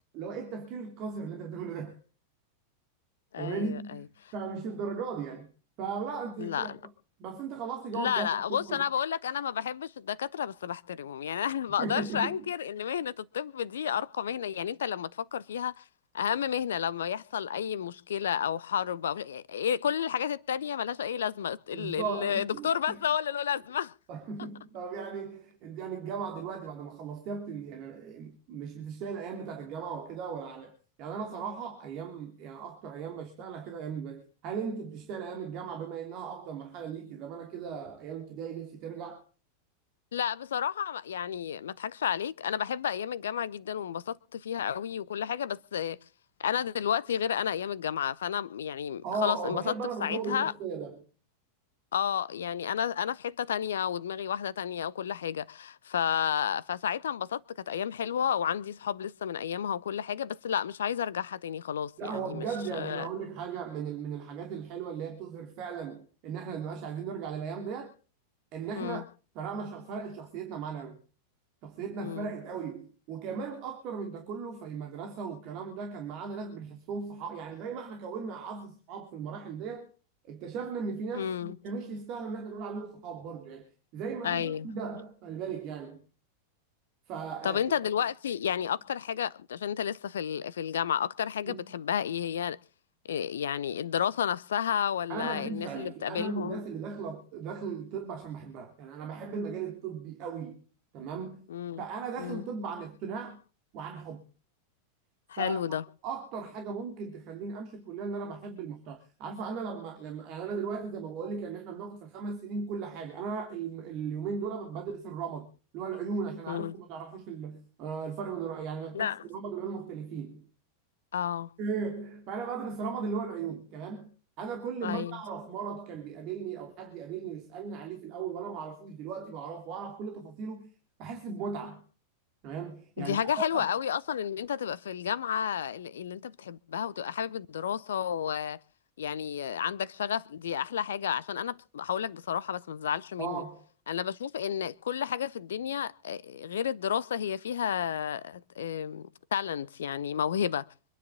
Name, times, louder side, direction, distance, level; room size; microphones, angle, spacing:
voice 1, 0.1-2.0 3.4-4.1 4.3-5.5 5.8-6.8 7.2-8.8 11.8-12.5 21.7-23.0 24.1-30.7 31.0-39.2 49.0-51.0 62.0-67.9 68.5-69.1 69.3-71.0 71.6-79.9 80.2-86.0 87.1-87.6 91.5-91.7 95.1-100.6 100.9-101.5 101.8-103.4 103.7-104.2 105.4-105.6 106.0-115.5 115.7-120.5 121.6-130.7 131.0-131.8 132.4-133.7 143.2-143.7, right 5 dB, 40° right, 2.9 m, -37 dB
voice 2, 3.3-4.0 6.4-6.8 7.9-15.8 16.1-23.9 40.1-46.0 46.4-49.7 50.0-50.5 51.9-63.1 68.7-69.0 72.0-72.3 81.1-81.6 84.2-84.7 87.4-92.6 93.1-96.6 101.5-101.8 102.2-102.4 105.3-105.8 116.5-116.7 118.9-119.2 121.1-121.5 124.8-125.2 133.0-138.6 139.0-143.4 143.9-150.7, left 8 dB, 65° left, 0.7 m, -31 dB
25.5 x 10.0 x 3.7 m
figure-of-eight pair, 90°, 0 cm